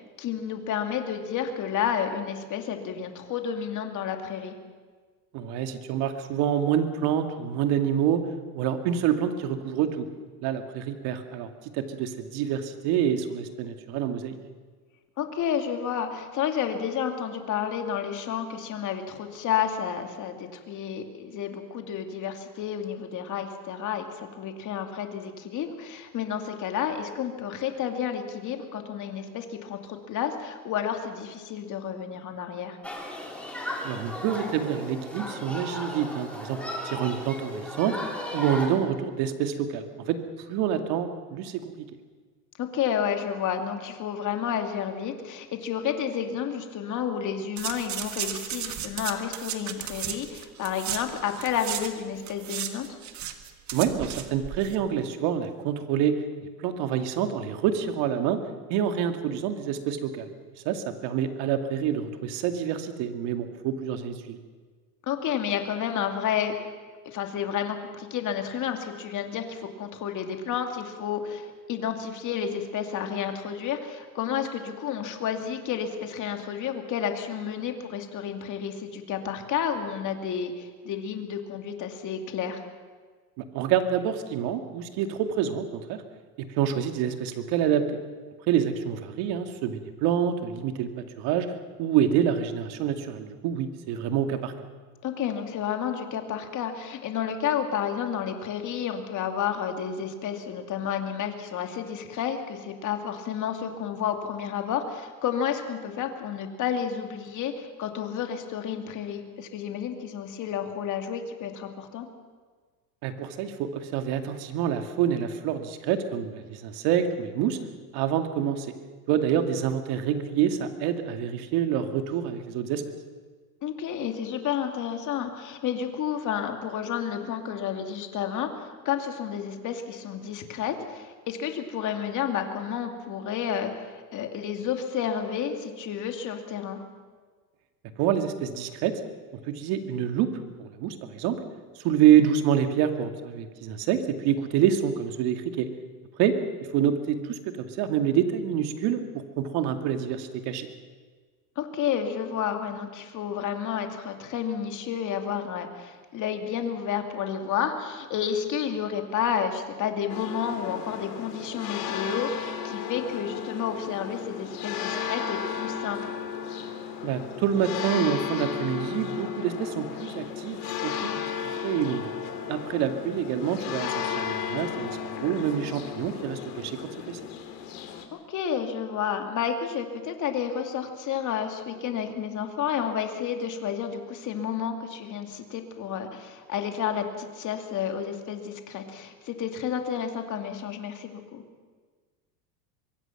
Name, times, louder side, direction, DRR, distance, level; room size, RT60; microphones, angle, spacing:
voice 1, 0.2-4.5 15.2-32.8 42.6-53.0 65.1-66.5 67.0-82.6 95.0-112.1 123.6-136.8 151.6-166.1 178.1-191.4, left 8 dB, 40° left, 5 dB, 2.7 m, -31 dB
voice 2, 5.3-8.2 8.5-10.1 10.4-14.4 33.8-38.0 38.3-40.2 40.5-41.9 53.7-56.2 56.6-58.4 58.7-60.3 60.7-64.4 83.4-86.0 86.4-87.9 88.5-91.5 91.8-94.5 113.0-117.6 117.9-118.7 119.1-122.8 138.0-139.0 139.5-140.3 140.6-141.4 141.8-145.7 146.2-146.4 146.7-150.7 167.0-171.1 171.5-172.1 172.5-177.2, right 9 dB, 55° right, 7 dB, 2.3 m, -27 dB
Human group actions, 32.8-38.7, left 1 dB, 5° left, 4.2 m, -36 dB
sound 1, 47.6-51.9 52.2-54.8 55.0-55.1, right 10 dB, 35° right, 1.7 m, -35 dB
sound 2, 160.1-178.0, left 8 dB, 70° left, 3.1 m, -34 dB
24.5 x 22.0 x 6.0 m, 1.5 s
supercardioid pair, 130°, 47 cm